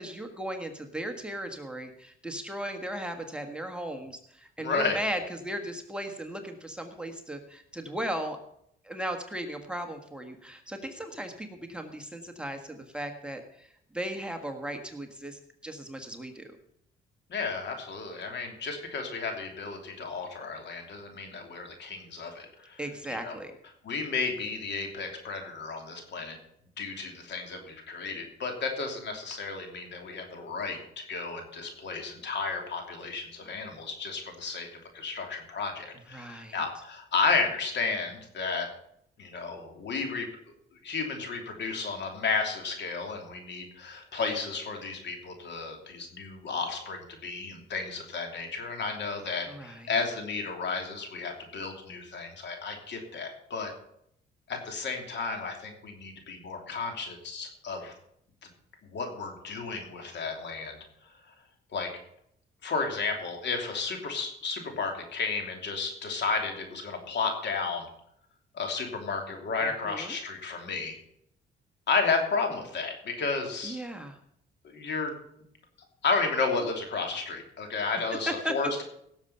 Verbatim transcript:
you're going into their territory, destroying their habitat and their homes, and you're Right. mad because they're displaced and looking for some place to to dwell, and now it's creating a problem for you. So I think sometimes people become desensitized to the fact that they have a right to exist just as much as we do. Yeah, absolutely. I mean, just because we have the ability to alter our land doesn't mean that we're the kings of it. You know, Exactly. we may be the apex predator on this planet due to the things that we've created, but that doesn't necessarily mean that we have the right to go and displace entire populations of animals just for the sake of a construction project. Now, Right. I understand that, you know, we re- humans reproduce on a massive scale and we need places for these people to these new offspring to be and things of that nature. And I know that Right. as the need arises, we have to build new things. I, I get that. But at the same time, I think we need to be more conscious of th- what we're doing with that land. Like, for example, if a super supermarket came and just decided it was going to plop down a supermarket right across the Mhm. street from me, I'd have a problem with that because Yeah. you're I don't even know what lives across the street. Okay, I know it's a forest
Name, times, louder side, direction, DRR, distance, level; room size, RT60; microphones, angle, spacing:
voice 1, 0.0-8.4 8.8-16.6 22.8-23.5 36.1-36.6 49.5-49.9 69.6-70.2 73.6-74.2 78.3-78.5, right 1 dB, 5° right, 4 dB, 1.6 m, -37 dB
voice 2, 4.6-5.0 17.3-22.8 23.2-23.4 23.8-26.4 26.8-34.7 34.9-38.7 39.2-40.3 40.8-53.7 54.5-57.9 58.9-60.8 61.7-61.9 62.6-67.9 68.5-71.0 71.9-73.8 74.6-75.1 76.0-78.8, left 4 dB, 60° left, 4 dB, 3.0 m, -32 dB
17.0 x 7.2 x 5.7 m, 0.72 s
cardioid pair, 90°, 20 cm